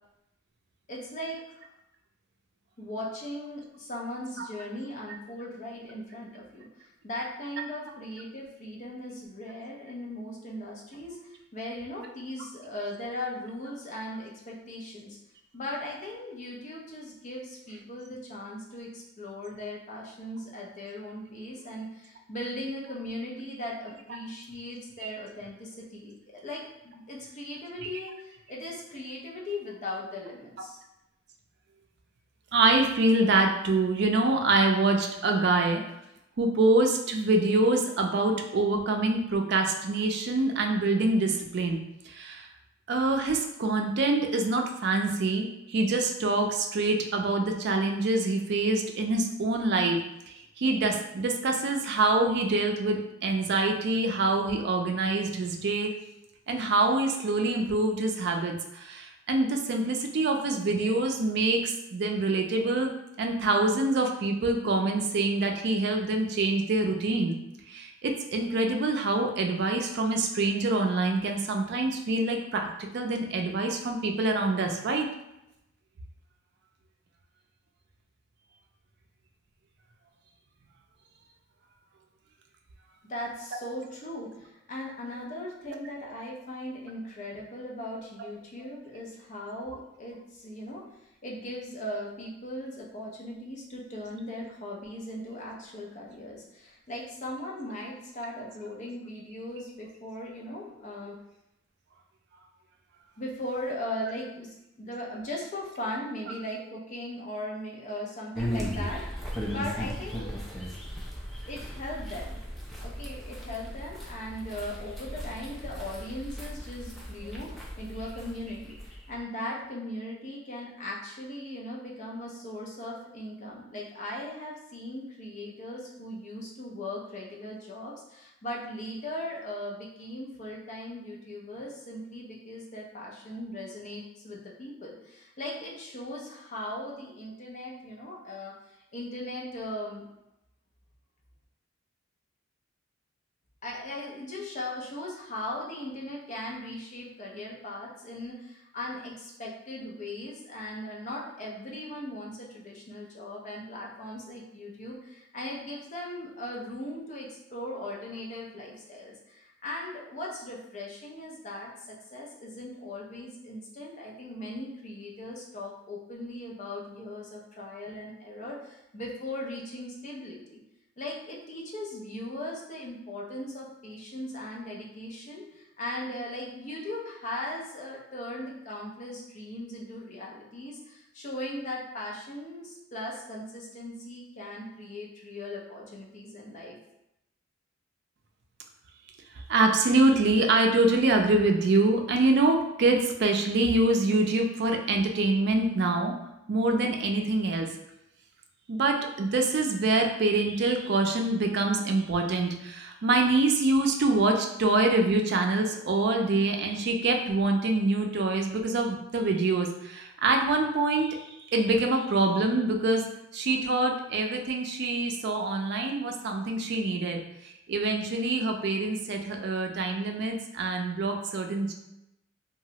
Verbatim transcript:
It's like watching someone's journey unfold right in front of you. That kind of creative freedom is rare in most industries where you know these uh, there are rules and expectations. But I think YouTube just gives people the chance to explore their passions at their own pace and building a community that appreciates their authenticity. Like it's creativity, it is creativity without the limits. I feel that too. You know, I watched a guy who posts videos about overcoming procrastination and building discipline. Uh, his content is not fancy. He just talks straight about the challenges he faced in his own life. He dis- discusses how he dealt with anxiety, how he organized his day, and how he slowly improved his habits. And the simplicity of his videos makes them relatable, and thousands of people comment saying that he helped them change their routine. It's incredible how advice from a stranger online can sometimes feel like practical than advice from people around us, right? That's so true. And another thing that I find incredible about YouTube is how it's, you know, it gives uh, people's opportunities to turn their hobbies into actual careers. Like someone might start uploading videos before, you know, um, before uh, like s- the just for fun, maybe like cooking or may, uh, something like that. But I think it helped them. Okay, it helped them, and uh, over the time the audiences just grew into a community, and that community can actually you know become a source of income. Like I have seen creators who used to work regular jobs but later uh, became full-time YouTubers simply because their passion resonates with the people. Like it shows how the internet you know uh, internet um, I, I, it just show, shows how the internet can reshape career paths in unexpected ways, and uh, not everyone wants a traditional job, and platforms like YouTube and it gives them a room to explore alternative lifestyles. And what's refreshing is that success isn't always instant. I think many creators talk openly about years of trial and error before reaching stability. Like it teaches viewers the importance of patience and dedication, and uh, like YouTube has uh, turned countless dreams into realities, showing that passions plus consistency can create real opportunities in life. Absolutely, I totally agree with you. And you know, kids especially use YouTube for entertainment now more than anything else. But this is where parental caution becomes important. My niece used to watch toy review channels all day and she kept wanting new toys because of the videos. At one point, it became a problem because she thought everything she saw online was something she needed. Eventually, her parents set her, uh, time limits and blocked certain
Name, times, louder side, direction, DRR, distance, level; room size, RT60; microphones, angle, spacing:
voice 1, 0.9-1.7 2.8-15.2 15.5-30.8 83.1-90.8 91.2-101.2 103.2-109.0 109.5-110.4 111.5-112.4 112.8-138.5 138.9-140.0 143.6-170.6 171.0-186.8, left 1 dB, 40° left, -2 dB, 0.6 m, -38 dB
voice 2, 32.5-35.8 36.4-42.5 42.9-50.0 50.3-55.9 56.5-62.9 63.2-67.4 67.7-72.7 72.9-75.1 189.5-196.1 196.5-197.7 198.7-211.1 211.5-213.0 213.3-217.2 217.7-221.7, right 2 dB, 60° right, 3 dB, 0.4 m, -25 dB
sound 1, 108.4-119.2, equal, ahead, 0.4 m, -37 dB
2.9 x 2.3 x 2.8 m, 0.87 s
head